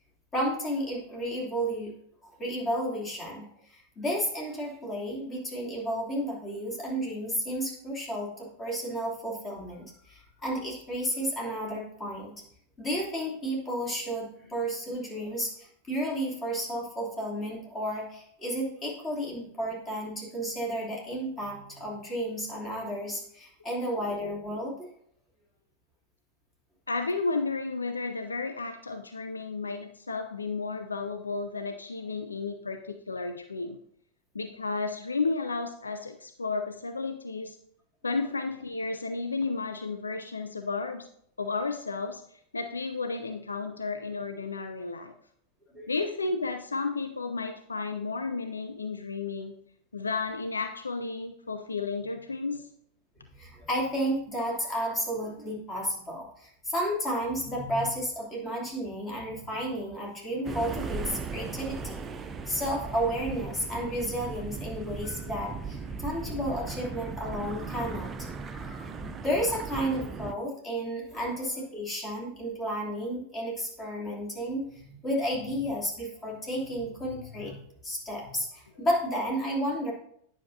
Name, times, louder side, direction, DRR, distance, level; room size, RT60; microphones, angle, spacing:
voice 1, 0.3-1.9 2.2-12.3 12.8-24.9 45.7-45.9 53.3-62.0 62.5-68.1 68.5-77.6 77.8-79.9, equal, 20° left, -3 dB, 2.9 m, -32 dB
voice 2, 26.9-33.8 34.3-37.6 38.0-41.1 41.4-42.2 42.5-45.1 45.9-49.5 49.9-52.7 68.8-68.9, left 4 dB, 75° left, 7 dB, 0.5 m, -32 dB
sound 1, 60.4-70.3, right 4 dB, 20° right, 0.5 m, -37 dB
9.5 x 6.2 x 2.7 m, 0.67 s
figure-of-eight pair, 90°, 0 cm